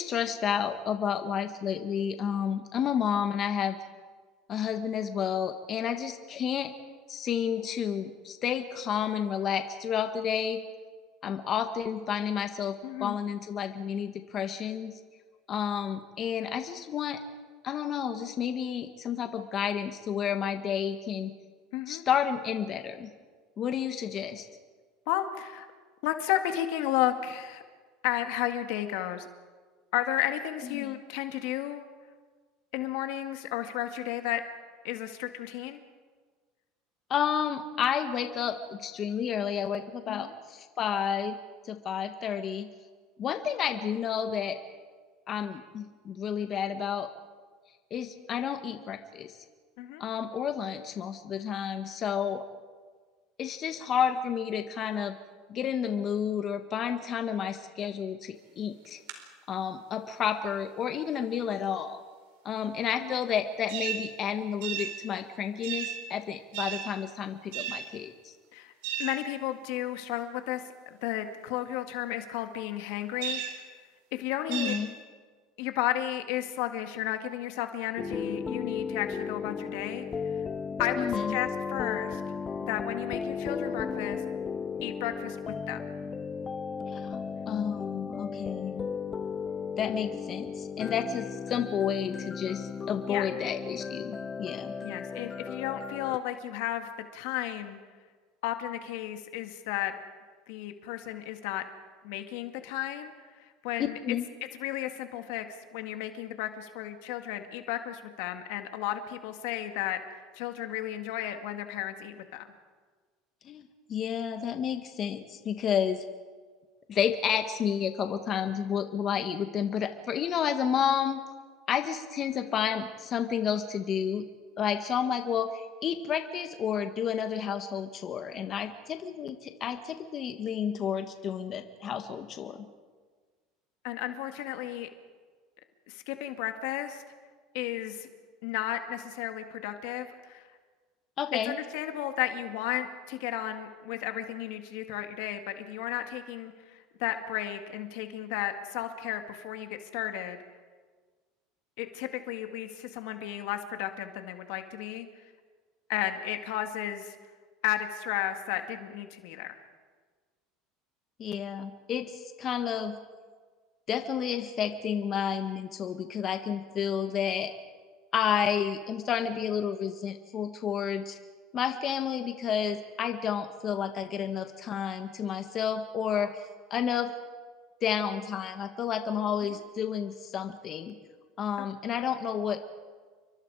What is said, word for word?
Stressed out about life lately. Um, I'm a mom and I have a husband as well, and I just can't seem to stay calm and relaxed throughout the day. I'm often finding myself Mhm. falling into like mini depressions. Um, and I just want, I don't know, just maybe some type of guidance to where my day can Mhm. start and end better. What do you suggest? Well, let's start by taking a look at how your day goes. Are there any things you Mhm. tend to do in the mornings or throughout your day that is a strict routine? Um, I wake up extremely early. I wake up about Mhm. five to five thirty. One thing I do know that I'm really bad about is I don't eat breakfast Mhm. um or lunch most of the time. So it's just hard for me to kind of get in the mood or find time in my schedule to eat um a proper or even a meal at all. Um and I feel that that may be adding a little bit to my crankiness at the by the time it's time to pick up my kids. Many people do struggle with this. The colloquial term is called being hangry. If you don't eat, Mhm. your body is sluggish. You're not giving yourself the energy you need to actually go about your day. I would Mhm. suggest first that when you make your children breakfast, eat breakfast with them. Oh, okay. That makes sense. And that's a simple way to just Yeah. avoid that issue. Yeah. Yes. If if you don't feel like you have the time, often the case is that the person is not making the time when it's Mhm. it's really a simple fix when you're making the breakfast for your children, eat breakfast with them, and a lot of people say that children really enjoy it when their parents eat with them. Yeah, that makes sense because they've asked me a couple times, "What will I eat with them?" But, uh, for you know, as a mom, I just tend to find something else to do. Like, so I'm like, "Well, eat breakfast or do another household chore." And I typically t I typically lean towards doing the household chore. And unfortunately, skipping breakfast is not necessarily productive. It's Okay. understandable that you want to get on with everything you need to do throughout your day, but if you are not taking that break and taking that self-care before you get started, it typically leads to someone being less productive than they would like to be, and it causes added stress that didn't need to be there. Yeah. It's kind of definitely affecting my mental because I can feel that I am starting to be a little resentful towards my family because I don't feel like I get enough time to myself or enough downtime. I feel like I'm Mhm. always doing something. Um, and I don't know what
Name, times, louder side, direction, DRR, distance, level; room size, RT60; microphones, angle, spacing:
voice 1, 0.0-3.8 4.5-6.7 7.1-10.6 11.2-15.0 15.5-17.2 17.6-21.3 21.9-23.1 23.6-24.5 30.7-30.9 37.1-41.4 41.6-42.7 43.2-44.6 45.3-47.1 47.9-49.4 50.0-52.4 53.4-55.2 55.5-59.0 59.5-62.0 62.4-68.3 74.5-74.9 81.0-81.4 86.9-87.2 87.5-88.9 89.8-94.7 104.0-104.2 113.4-116.0 116.9-121.2 121.7-124.3 124.6-132.6 141.2-141.5 161.2-162.9 163.9-167.5 168.1-171.2 171.5-176.4 176.7-177.1 177.8-181.0 181.4-182.6, left 8 dB, 40° left, 7 dB, 1.7 m, -31 dB
voice 2, 12.8-13.2 21.7-22.0 25.1-25.7 26.0-27.6 28.0-29.3 29.9-31.8 32.7-34.4 34.8-35.8 40.1-40.3 49.8-50.0 63.0-63.1 68.5-68.7 69.0-73.7 74.1-74.7 75.6-80.3 80.8-82.2 82.6-84.2 84.8-85.8 90.8-90.9 93.1-93.3 94.8-97.8 98.4-99.9 100.5-101.6 102.0-104.0 104.6-110.0 110.3-112.4 122.3-122.4 133.8-134.9 135.9-137.0 137.5-138.1 138.4-140.5 141.5-150.4 151.8-155.1 155.9-157.2 157.6-159.6 181.6-181.7, left 13 dB, 75° left, 7 dB, 2.1 m, -33 dB
sound 1, 58.8-59.1 63.7-64.1 64.6-65.0 65.6-66.0 66.5-66.9 67.5-67.9 68.8-69.2 73.2-73.6 74.5-74.9, right 8 dB, 80° right, 4.2 m, -33 dB
sound 2, 78.0-96.2, left 6 dB, 25° left, 0.9 m, -35 dB
30.0 x 24.0 x 4.9 m, 1.5 s
supercardioid pair, 110°, 0 cm